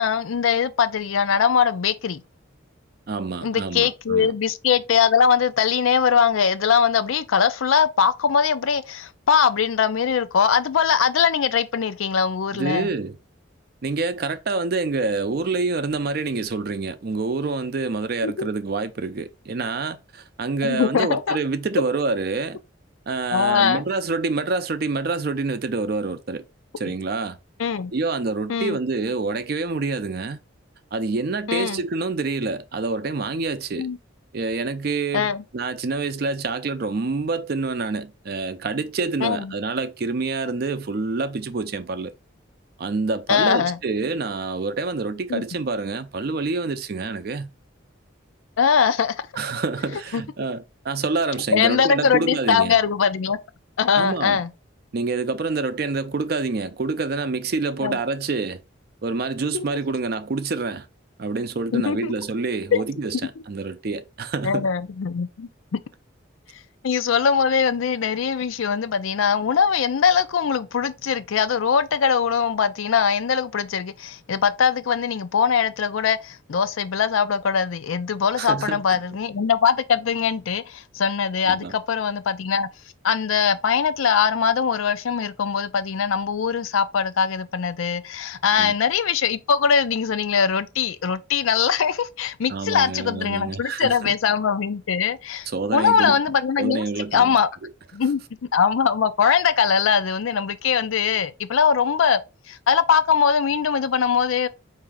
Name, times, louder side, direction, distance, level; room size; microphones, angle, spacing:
voice 1, 0.0-2.2 3.4-12.9 18.2-18.5 20.6-21.4 23.3-23.8 27.6-27.9 28.5-28.8 31.5-31.8 33.8-34.0 35.1-35.4 39.2-39.5 43.3-43.8 45.3-45.4 48.6-49.1 50.1-50.2 51.5-53.4 53.8-54.5 57.8-58.0 59.5-59.6 61.7-62.1 64.4-65.8 66.8-82.7 83.0-95.5 95.7-96.9 97.1-97.5 97.9-98.2 98.5-102.2 102.5-104.5, left 7 dB, 85° left, 0.5 m, -21 dB
voice 2, 3.1-4.3 12.5-13.2 13.8-22.6 23.1-26.4 26.8-27.4 27.9-30.4 30.9-33.9 34.3-42.1 42.8-47.5 49.4-52.8 54.0-54.4 54.9-58.6 59.0-60.9 61.2-64.7 78.4-79.0 81.4-81.7 88.6-88.7 92.5-94.1 95.5-96.2 96.6-97.4 97.6-97.7, right 3 dB, 50° right, 0.4 m, -27 dB
4.8 x 2.7 x 3.5 m
head